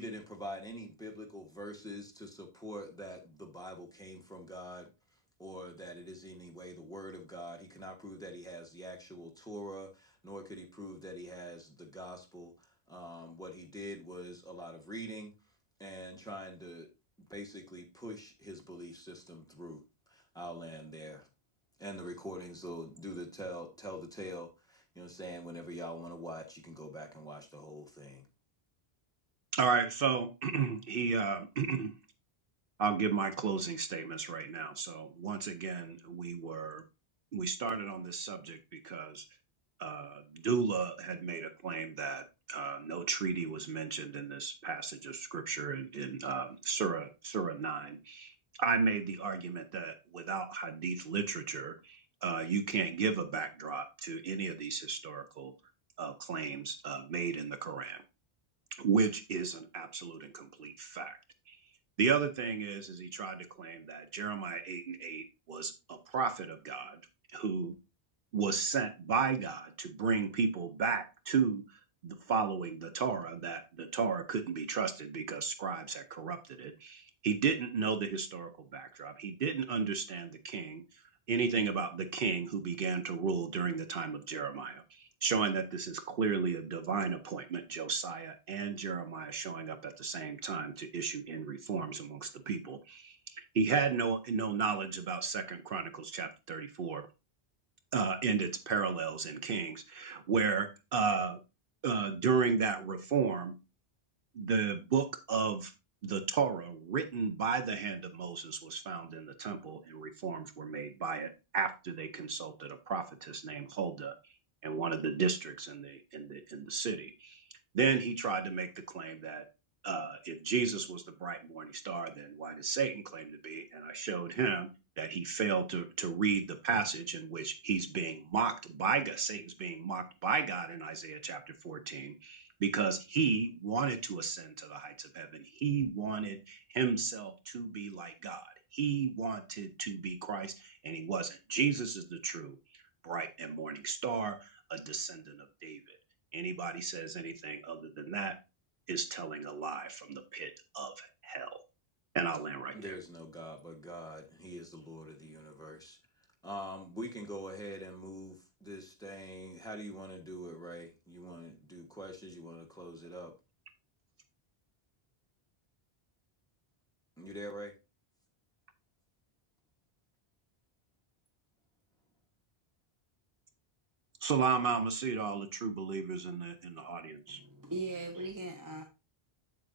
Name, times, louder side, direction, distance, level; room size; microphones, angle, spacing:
voice 1, 0.0-4.9 5.4-15.3 15.8-16.9 17.2-19.8 20.1-21.3 21.8-28.3 152.7-156.0 156.4-163.3 167.2-167.7, equal, 5° left, 1.2 m, -45 dB
voice 2, 29.5-31.9 32.8-36.8 37.3-39.2 39.8-48.3 48.6-55.5 56.0-58.0 58.8-61.2 61.5-61.6 62.0-67.0 67.3-67.7 68.3-71.6 72.0-80.8 81.3-93.2 93.5-97.1 97.9-101.4 101.8-103.6 104.3-105.7 106.0-114.1 114.6-117.4 117.7-118.7 118.9-119.5 119.8-124.7 125.0-142.6 143.0-146.0 146.3-148.3 148.9-151.6 152.1-152.9 174.2-177.4, right 5 dB, 65° right, 0.8 m, -34 dB
voice 3, 177.3-178.8, right 2 dB, 20° right, 0.6 m, -39 dB
7.7 x 7.5 x 2.6 m
omnidirectional pair, 1.0 m